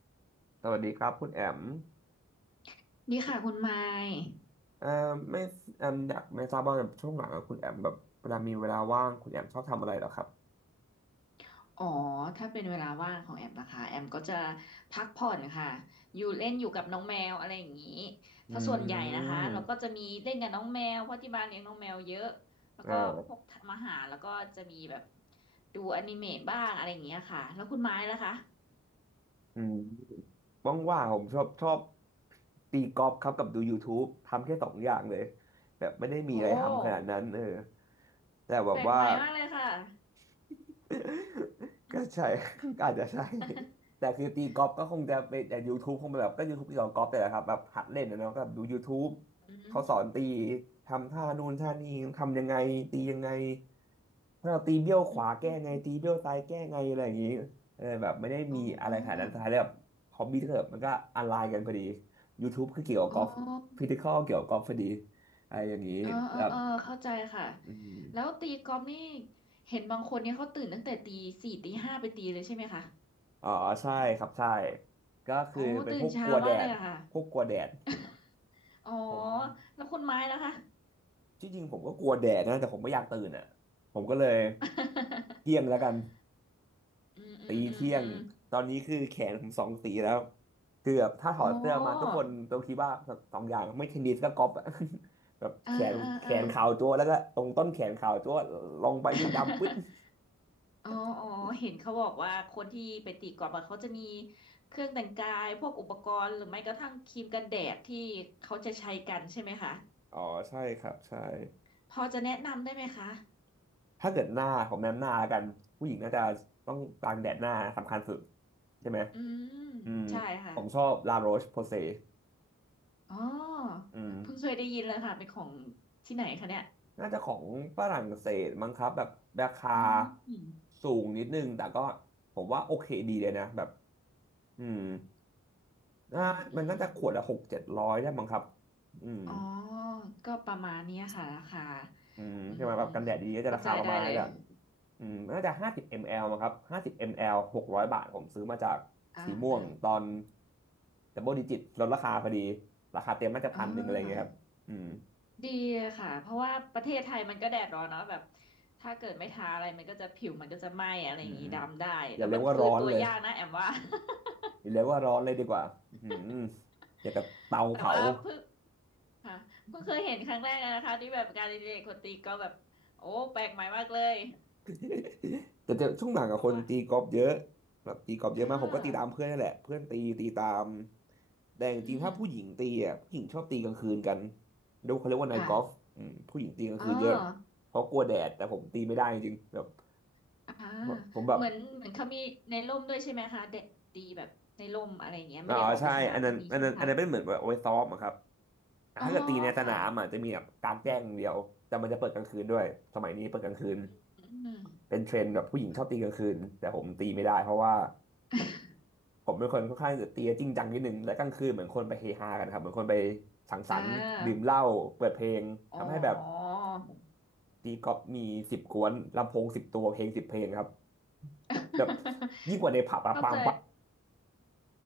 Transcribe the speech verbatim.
สวัสดีครับคุณแอมดีค่ะคุณไมค์เอ่อไม่แอมอยากไม่ทราบว่าช่วงหลังอะคุณแอมแบบเวลามีเวลาว่างคุณแอมชอบทำอะไรเหรอครับอ๋อถ้าเป็นเวลาว่างของแอมนะคะแอมก็จะพักผ่อนค่ะอยู่เล่นอยู่กับน้องแมวอะไรอย่างนี้อืถ้าส่วนใหญ่นะคะเราก็มจะมีเล่นกับน้องแมวเพราะที่บ้านเลี้ยงน้องแมวเยอะแล้วก็พอ่าวกทำอาหารแล้วก็จะมีแบบดูอนิเมะบ้างอะไรอย่างเงี้ยค่ะแล้วคุณไม้ล่ะคะอืมว่างๆผมชอบชอบตีกอล์ฟครับกับดู YouTube ทำแค่สองอย่างเลยแบบไม่ได้มีโออะไรทำขนาด้นั้นเออแต่แบแปบว่า ลกใหม่มากเลยค่ะ ก็ใช่ก็อาจจะใช่แต่คือตีกอล์ฟก็คงจะเป็นแต่ YouTube คงเป็นแบบก็ YouTube ที่สอนกอล์ฟแต่แหละครับแบบหัดเล่นนะเนาะก็ดู YouTube อืเขาสอนมตีทำท่านู่นท่านี้ทำยังไงตียังไงถ้าเราตีเบี้ยวขวาแก้ไงตีเบี้ยวซ้ายแก้ไงอะไรอย่างนี้เออแบบไม่ได้อ๋มีอะไรขนาดอนั้นสุดท้ายแล้วแบบฮอบบี้ที่แบบมันก็ออนไลน์กันพอดี YouTube คือเกี่ยวกับอ๋กอล์ฟอฟิสิคอลเกี่ยวกับกอล์ฟพอดีอะไรอย่างนี้เออเอแบบอเออเข้าใจค่ะอืแล้วม ตีกอล์ฟนี่เห็นบางคนเนี่ยเขาตื่นตั้งแต่ตีสี่ตีห้าไปตีเลยใช่ไหมคะ อ๋อใช่ครับใช่ก็คืโอ้อเป็นพวกกตื่นเช้ามากเลลัวแดดยอะค่ะ พวกกลัวแดด อ๋อผมแล้วคุณไม้ล่ะคะ ที่จริงผมก็กลัวแดดนะแต่ผมไม่อยากตื่นอ่ะผมก็เลยเที่ยงแล้วกันอืมอืตีมอืมเที่ยงอืมตอนนี้คือแขนผมสองสีแล้วคือแบบถ้าถอโอ้ดเสื้อมาทุกคนต้องคิดว่าสองอย่างไม่เทนนิสก็กอล์ฟอะแบบเออแขนเออเออแขนขาวจั๊วแล้วก็ตรงต้นแขนขาวจั๊วลงไปนี่ดำปึ๊ดอ๋ออ๋อเห็นเขาบอกว่าคนที่ไปตีกอล์ฟอะเขาจะมีเครื่องแต่งกายพวกอุปกรณ์หรือไม่กระทั่งครีมกันแดดที่เขาจะใช้กันใช่ไหมคะอ๋อใช่ครับใช่ พอจะแนะนำได้ไหมคะถ้าเกิดหน้าผมแนะนำหน้าแล้วกันผู้หญิงน่าจะต้องกลางแดดหน้าสำคัญสุดใช่ไหมอืมอืมใช่ค่ะผมชอบลาโรชโพเซอ๋ออืมเพิ่งเคยได้ยินเลยค่ะเป็นของที่ไหนคะเนี่ยน่าจะของฝรั่งเศสมั้งครับแบบราคาอืมสูงนิดนึงแต่ก็ผมว่าโอเคดีเลยนะแบบอืมน่าอืมอืม มันน่าจะขวดละหกเจ็ดร้อยได้มั้งครับอืมอ๋อ ก็ประมาณเนี้ยค่ะราคาอืมอืใช่ไหมแบมบกันแดดดีก็จะเข้าราคาประใจได้เลยมาณนั้นแหละอืมน่าจะห้าสิบมลมั้งครับห้าสิบมลหกร้อยบาทผมซื้อมาจากอ่าสีม่วอ่างตอนดับเบิลดิจิตลดราคาพอดีราคาเต็มน่าจะอ่พันหนึ่งอะไรเงี้ยคารับอืม ดีค่ะ เพราะว่าประเทศไทยมันก็แดดร้อนเนาะแบบถ้าเกิดไม่ทาอะไรมันก็จะผิวมันก็จะไหม้อะไรอย่างงี้อืมดำได้ แล้วมันอย่าเรียกว่าฟื้นตัร้อนเลยวยากนะแอมว่า อย่าเรียกว่าร้อนเลยดีกว่าอืมอย่ากับเตาแต่เผาว่าเพิ่งค่ะเพิ่งเคยเห็นครั้งแรกนะคะที่แบบการอดิเรกคนตีก็แบบโอ้แปลกใหม่มากเลยแต่จะช่วงหลังกับคนว่าตีกอล์ฟเยอะแบบตีกอล์ฟเยอะอ่มากผมก็ตีตาามเพื่อนนั่นแหละเพื่อนตีตีตามแต่จริงๆถ้าอืมผู้หญิงตีอ่ะผู้หญิงชอบตีกลางคืนกันดูเขาเรียกว่าไนท์กอล์ฟค่ะอืมผู้หญิงตีกลางอ๋อ คืนเยอะเพราะกลัวแดดแต่ผมตีไม่ได้จริงๆแบบอ่าผมแบบ เหมือนเหมือนเขามีในร่มด้วยใช่ไหมคะเด็กตีแบบในร่มอะไรอย่างเงี้ยอ๋อไม่ได้ออกไปใช่สนามแบบอันนั้นอันนั้นอันนี้ใช่ไหมคะนั้นเป็นเหมือนแบบเอาไว้ซ้อมอะครับแต่อ๋อถ้าเกิดตีในสนาค่ะมอ่ะจะมีแบบกลางแจ้งอย่างเดียวแต่มันจะเปิดกลางคืนด้วยสมัยนี้เปิดกลางคืนอืม เป็นเทรนด์แบบผู้หญิงชอบตีกลางคืนแต่ผมตีไม่ได้เพราะว่าผมเป็นคนค่อนข้างจะตีจริงจังนิดนึงและกลางคืนเหมือนคนไปเฮฮากันครับเหมือนคนไปสังสอ่รรค์ดื่มาเหล้าเปิดเพลงอ๋อทำให้แบบตีกอล์ฟมีสิบกวนลำโพงสิบตัวเพลงสิบเพลงครับแบบยิ่งกว่าในผับอะเข้าใจปังปัง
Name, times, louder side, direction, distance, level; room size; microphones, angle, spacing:
voice 1, 0.6-1.8 4.8-5.5 5.8-8.0 8.2-10.3 18.5-19.6 22.8-23.2 29.6-30.2 30.6-31.9 32.7-35.3 35.8-37.7 38.5-39.2 40.9-43.6 44.0-49.2 49.7-53.6 54.4-57.5 57.8-59.8 60.1-62.0 62.4-63.3 63.8-65.0 65.5-66.6 67.7-68.1 73.4-74.8 75.3-76.7 77.1-77.7 79.1-79.5 81.4-83.5 83.9-84.6 85.5-86.1 87.5-88.2 88.5-90.3 90.8-94.9 95.4-99.7 110.1-111.5 114.0-116.4 116.7-118.2 118.8-119.1 119.8-120.2 120.6-122.0 123.9-124.3 127.0-130.1 130.8-132.0 132.4-133.7 134.6-135.0 136.1-138.5 138.9-139.4 142.2-144.3 145.0-148.8 149.3-150.3 151.2-152.6 152.9-154.3 154.7-155.0 161.2-161.6 162.2-163.1 164.6-165.7 166.0-166.5 167.0-168.2 169.8-169.9 174.7-177.4 177.9-180.9 181.6-184.3 184.8-185.7 186.0-187.2 187.7-189.7 190.8-191.4 195.5-198.1 199.0-203.9 204.9-207.9 209.3-213.2 213.5-216.2 217.6-220.7 221.8-221.9 222.5-223.5, right 2 dB, 15° right, 0.4 m, -32 dB
voice 2, 3.1-4.4 11.4-22.4 22.9-23.1 23.5-25.0 25.7-28.4 36.3-37.0 38.7-39.9 43.4-43.5 49.5-49.9 55.1-55.8 58.5-59.4 63.1-63.6 66.0-69.3 69.7-72.9 74.0-74.1 75.5-77.0 77.9-78.2 78.7-80.6 84.6-85.4 87.2-88.2 91.4-92.3 95.7-96.5 99.1-99.8 100.8-109.8 111.9-113.2 119.1-120.6 123.1-123.9 124.2-125.7 126.1-126.6 129.7-130.5 136.2-136.9 139.3-143.0 143.5-144.4 149.1-149.7 153.5-154.3 155.4-158.5 158.8-164.5 166.1-166.2 167.0-167.4 167.7-168.4 169.2-172.5 173.0-174.4 176.4-176.6 178.4-179.0 181.8-182.2 185.3-185.6 186.8-187.4 190.6-193.6 193.9-194.3 194.6-196.9 199.0-199.8 204.2-204.8 208.3-208.8 213.7-214.3 215.7-217.0 221.5-222.0 222.3-222.6 223.1-223.5, left 2 dB, 20° left, 0.8 m, -37 dB
12.0 x 4.3 x 2.4 m
head